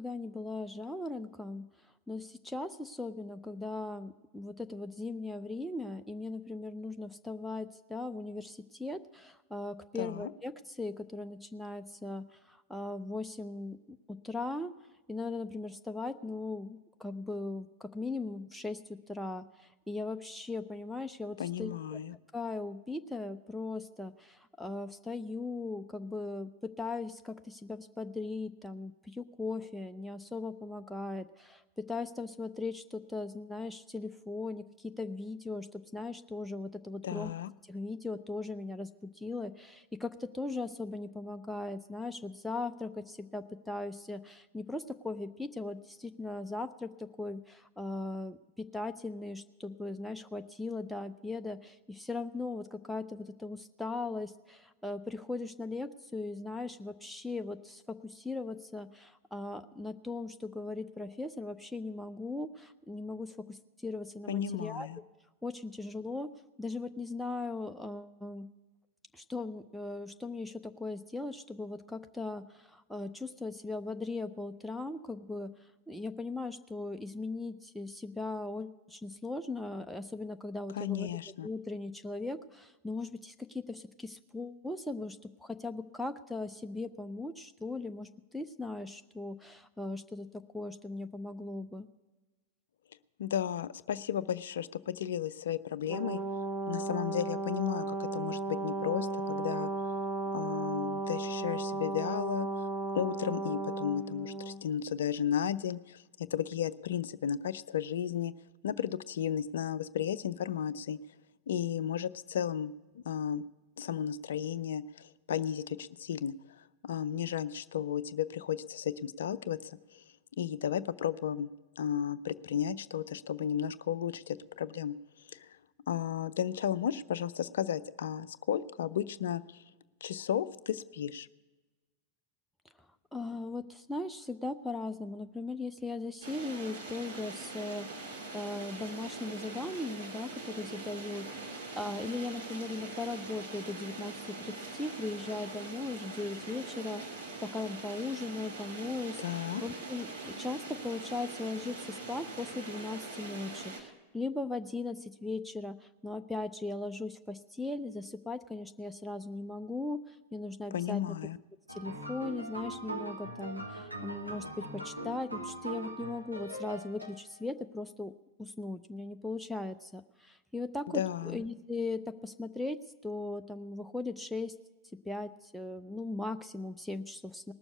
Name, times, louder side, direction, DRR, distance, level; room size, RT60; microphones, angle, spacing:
voice 1, 0.0-1.6 2.1-14.7 15.1-22.0 22.3-37.3 37.6-64.9 65.4-66.3 66.6-68.5 69.1-81.1 81.4-90.3 90.5-91.9 133.1-161.2 161.7-168.1 168.4-174.6 175.0-177.5, left 3 dB, ahead, 6 dB, 0.5 m, -39 dB
voice 2, 10.0-10.3 21.4-22.2 37.0-37.5 64.3-65.0 80.7-81.5 93.2-96.2 96.7-99.7 100.3-102.7 102.9-108.3 108.6-111.0 111.5-113.4 113.8-116.3 116.8-120.0 120.4-121.5 121.8-125.0 125.3-125.6 125.9-129.6 130.0-131.3 149.2-149.6 160.7-161.4 170.9-171.4, left 9 dB, 60° left, 14 dB, 0.4 m, -34 dB
Brass instrument, 95.9-104.6, right 3 dB, 25° right, 1.5 m, -35 dB
sound 1, 136.2-153.8, right 3 dB, 70° right, 2.5 m, -43 dB
sound 2, 161.7-167.5, right 1 dB, 85° right, 1.2 m, -41 dB
19.0 x 7.0 x 8.1 m, 1.2 s
figure-of-eight pair, 90°, 0 cm